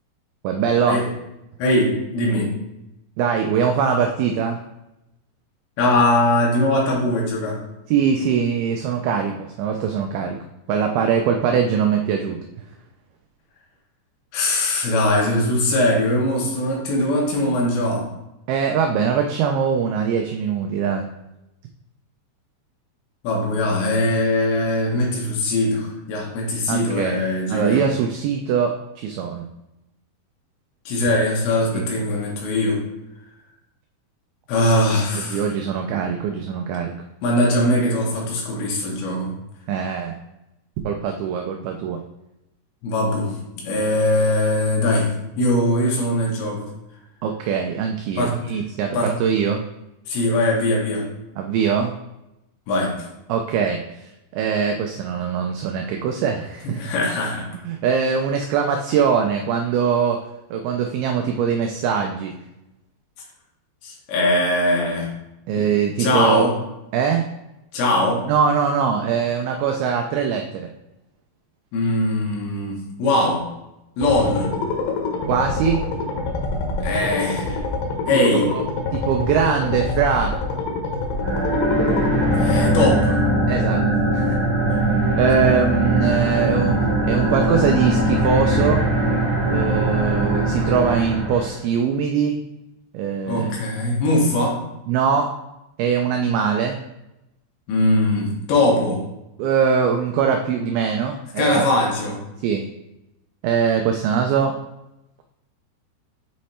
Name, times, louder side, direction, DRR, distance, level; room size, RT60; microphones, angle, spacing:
voice 1, 0.4-1.1 3.2-4.6 7.9-10.4 10.7-12.4 18.5-21.1 26.7-27.2 27.5-29.5 31.7-31.9 35.1-36.9 39.7-40.1 40.8-42.0 47.2-49.6 51.4-51.9 53.3-54.0 54.3-56.8 57.6-60.2 60.5-62.3 65.5-66.5 66.9-67.3 68.3-70.7 75.3-75.8 78.1-78.6 78.9-80.4 83.5-83.8 84.1-84.4 85.2-86.8 87.0-88.9 89.5-92.4 92.9-93.6 94.9-95.4 95.8-96.8 99.4-101.7 102.4-102.7 103.4-104.6, right 7 dB, 90° right, 3 dB, 2.1 m, -22 dB
voice 2, 1.6-2.5 5.8-7.6 14.3-18.1 23.2-27.9 30.9-32.8 34.5-35.4 37.2-39.3 42.8-45.1 45.4-46.7 48.2-48.5 48.9-49.1 50.1-51.1 52.7-53.0 56.6-57.5 63.8-65.1 66.0-66.5 67.7-68.2 71.7-73.5 74.0-74.5 76.8-77.6 78.1-78.5 82.3-83.2 84.7-84.8 93.3-94.6 97.7-99.0 101.4-102.2, left 1 dB, 90° left, -2 dB, 3.5 m, -21 dB
sound 1, 74.0-82.7, left 3 dB, 75° left, 2.8 m, -26 dB
sound 2, 81.1-91.6, right 1 dB, 45° right, 1.3 m, -20 dB
7.6 x 3.2 x 4.2 m, 0.90 s
omnidirectional pair, 5.0 m